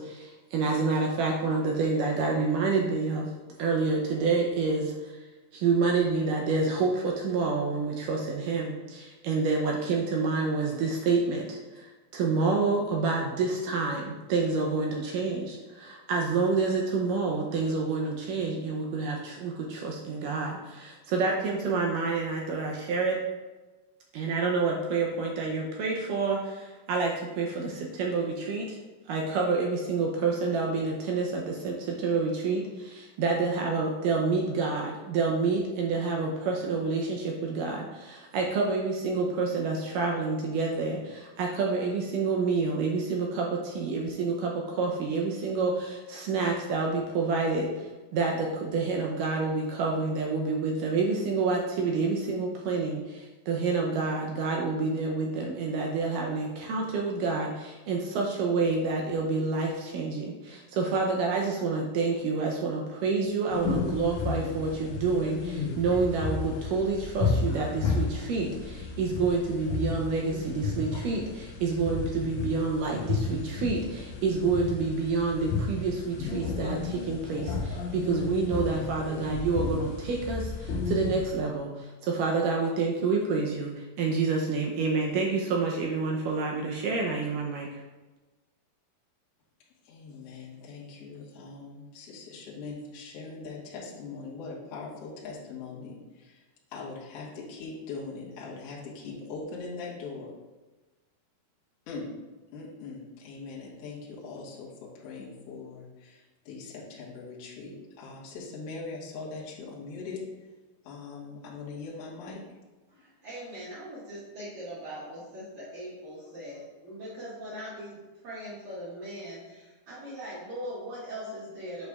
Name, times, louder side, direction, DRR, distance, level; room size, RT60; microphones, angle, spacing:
voice 1, 0.0-3.3 3.6-5.1 5.5-23.2 24.1-28.8 29.1-87.8, right 4 dB, 75° right, 0 dB, 2.0 m, -28 dB
sound 1, 63.5-81.3, left 4 dB, 85° left, 1.6 m, -33 dB
voice 2, 89.8-96.4 96.7-100.4 101.9-102.1 102.5-110.3 110.8-112.4 112.9-113.0, left 4 dB, 55° left, -6 dB, 1.9 m, -41 dB
voice 3, 112.9-118.0 118.2-121.9, equal, 55° right, -10 dB, 2.8 m, -40 dB
8.0 x 6.6 x 2.4 m, 1.2 s
omnidirectional pair, 4.3 m